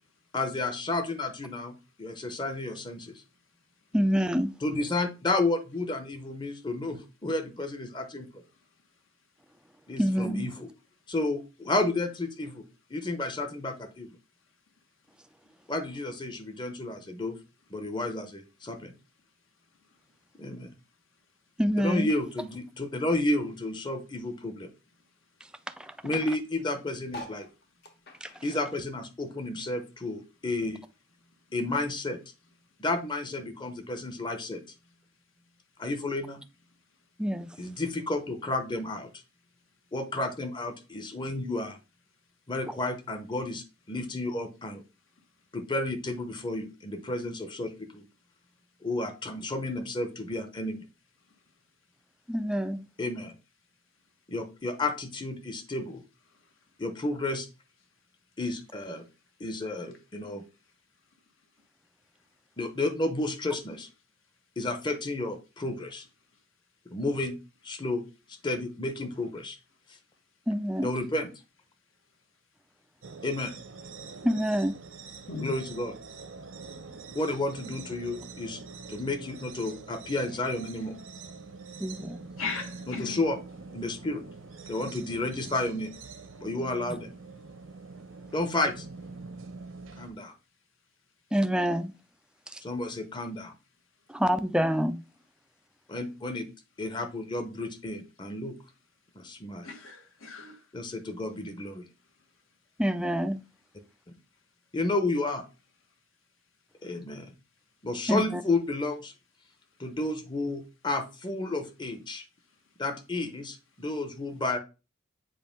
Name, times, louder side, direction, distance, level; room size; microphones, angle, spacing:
voice 1, 0.3-3.2 4.6-8.4 9.9-10.7 11.1-12.6 12.9-14.1 15.7-17.4 17.7-18.9 20.4-20.7 21.8-24.7 26.0-27.5 28.4-30.8 31.5-32.2 32.8-34.6 35.8-36.4 37.6-39.1 39.9-41.8 42.5-44.8 45.5-48.0 48.8-50.9 53.0-53.3 54.3-56.0 56.8-57.5 58.4-59.0 59.4-60.4 62.6-63.9 64.6-66.0 66.9-67.4 67.6-68.0 68.4-69.6 70.8-71.3 73.2-73.5 75.4-76.0 77.1-78.6 78.9-80.9 82.9-83.4 83.7-84.2 84.7-85.9 86.4-87.1 88.3-88.9 90.0-90.3 92.6-93.5 95.9-96.5 96.8-98.5 99.2-99.7 100.7-101.9 104.7-105.4 106.8-107.3 107.8-109.1 109.8-112.2 112.8-114.6, left 2 dB, 20° left, 0.7 m, -31 dB
voice 2, 3.9-4.5 10.0-10.5 21.6-22.1 25.8-25.9 28.2-28.3 37.2-37.5 52.3-52.9 70.5-70.9 74.2-74.7 81.8-82.2 91.3-91.9 92.5-92.6 94.1-95.0 102.8-103.4 108.1-108.4, equal, 5° right, 0.3 m, -27 dB
sound 1, 27.1-29.8 30.2-31.7 32.2-32.3 32.4-32.5 32.7-33.1 33.9-34.0, left 1 dB, 50° left, 1.1 m, -47 dB
sound 2, 73.0-90.1, right 4 dB, 80° right, 0.9 m, -45 dB
voice 3, 82.4-83.2 99.6-100.6, left 4 dB, 80° left, 1.6 m, -37 dB
7.5 x 2.6 x 5.1 m
head